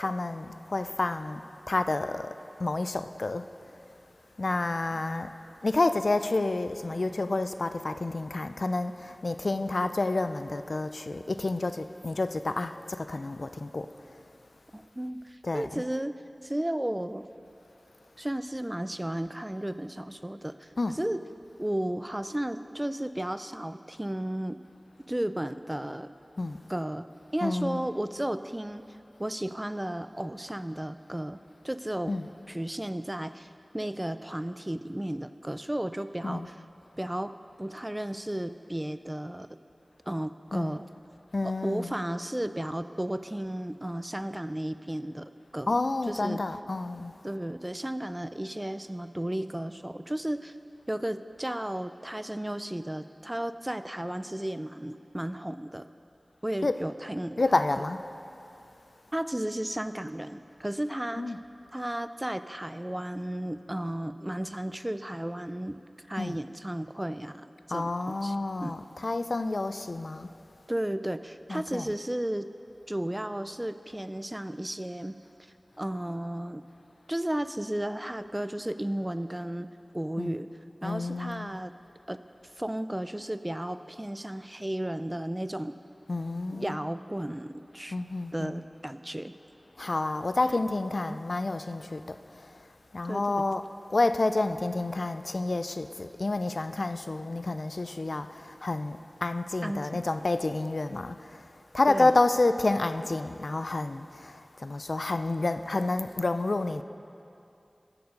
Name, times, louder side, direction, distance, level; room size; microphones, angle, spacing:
voice 1, 0.0-3.5 4.4-5.4 5.6-14.2 15.4-15.9 20.8-21.0 26.4-26.6 27.4-27.8 32.1-32.3 36.2-36.5 40.5-40.8 41.3-41.9 45.7-47.1 56.6-56.8 57.4-58.0 61.2-61.4 66.2-66.4 67.7-70.3 71.5-72.0 80.2-80.4 80.8-81.5 86.1-86.9 87.9-88.6 89.8-106.8, left 2 dB, 75° left, 0.4 m, -29 dB
voice 2, 14.7-17.3 18.2-20.7 21.0-21.2 21.6-24.6 25.1-26.1 26.7-27.1 27.3-28.8 29.2-32.1 32.5-36.5 37.0-39.6 40.1-40.9 41.4-45.8 46.1-46.4 47.2-50.6 50.9-55.9 56.4-57.4 59.1-61.4 61.7-65.8 66.1-68.4 68.6-68.8 70.7-72.5 72.9-75.2 75.8-76.7 77.1-80.5 80.8-81.7 82.1-82.2 82.6-85.8 86.5-88.0 88.3-89.3 91.1-91.2 93.1-93.4 99.6-100.0 101.9-102.1, right 1 dB, 20° right, 0.4 m, -34 dB
14.5 x 7.1 x 5.2 m
wide cardioid pair, 45°, 0 cm